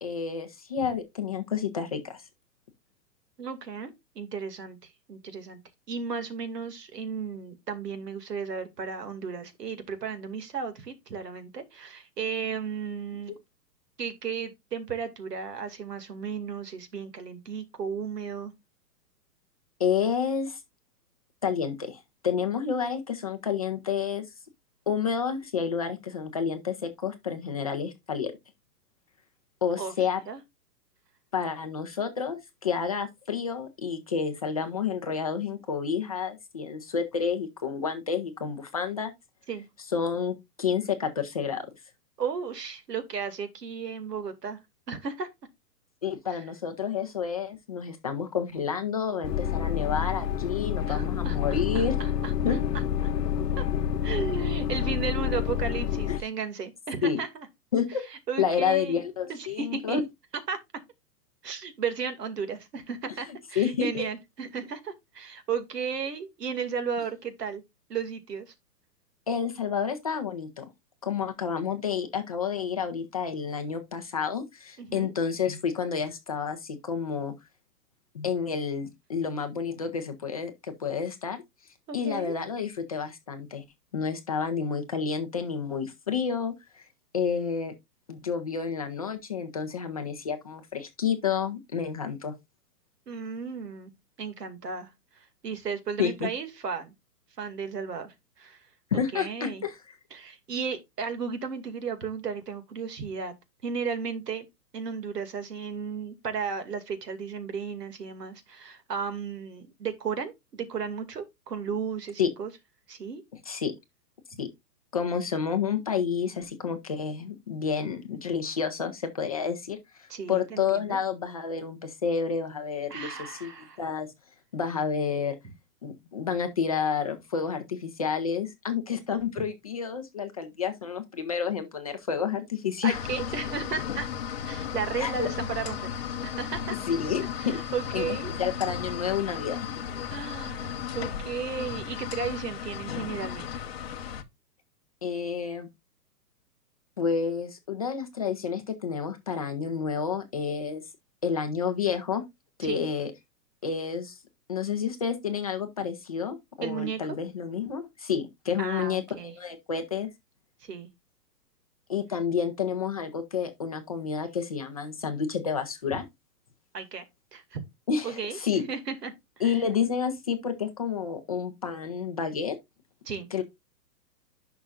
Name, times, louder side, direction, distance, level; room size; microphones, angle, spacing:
voice 1, 0.0-2.2 19.8-20.6 21.4-24.3 24.9-28.3 29.6-30.2 31.3-39.1 39.9-41.7 46.0-51.9 52.4-52.6 57.0-57.2 57.7-58.0 58.4-60.0 63.6-64.0 69.3-70.7 71.0-77.3 78.1-81.4 81.9-83.6 83.9-86.8 87.1-87.7 88.1-92.3 96.0-96.3 98.9-99.8 112.2-112.3 113.5-113.7 114.4-114.5 114.9-123.5 123.8-124.1 124.5-125.3 125.8-133.0 135.0-135.3 136.9-137.6 137.9-139.6 145.0-145.7 147.0-150.8 151.2-152.2 152.6-153.1 153.6-154.2 154.5-160.1 161.9-166.0 167.9-168.6 169.4-172.6 173.3-173.4, left 6 dB, 25° left, 0.6 m, -30 dB
voice 2, 3.4-5.6 5.9-13.3 14.0-18.5 29.8-29.9 30.3-30.4 39.5-39.7 42.2-44.6 44.9-45.3 46.3-46.4 50.9-52.6 53.6-53.7 54.0-57.5 58.1-59.0 59.3-60.0 60.5-60.6 61.4-67.6 67.9-68.5 74.8-75.1 81.9-82.3 93.1-93.9 94.2-96.9 97.4-98.6 98.9-99.6 100.1-103.3 103.6-104.5 104.7-112.5 112.9-113.2 120.1-121.0 122.9-123.8 132.8-134.1 134.4-136.8 137.4-138.3 140.1-143.5 152.6-152.8 156.6-157.2 158.6-159.3 160.6-160.9 166.7-167.0 167.3-167.6 168.0-169.6 173.0-173.3, right 6 dB, 75° right, 2.4 m, -34 dB
sound 1, 49.2-56.2, left 9 dB, 75° left, 0.8 m, -28 dB
sound 2, 132.9-144.2, left 8 dB, 40° left, 1.0 m, -35 dB
11.0 x 5.8 x 2.5 m
hypercardioid pair, 170°, 49 cm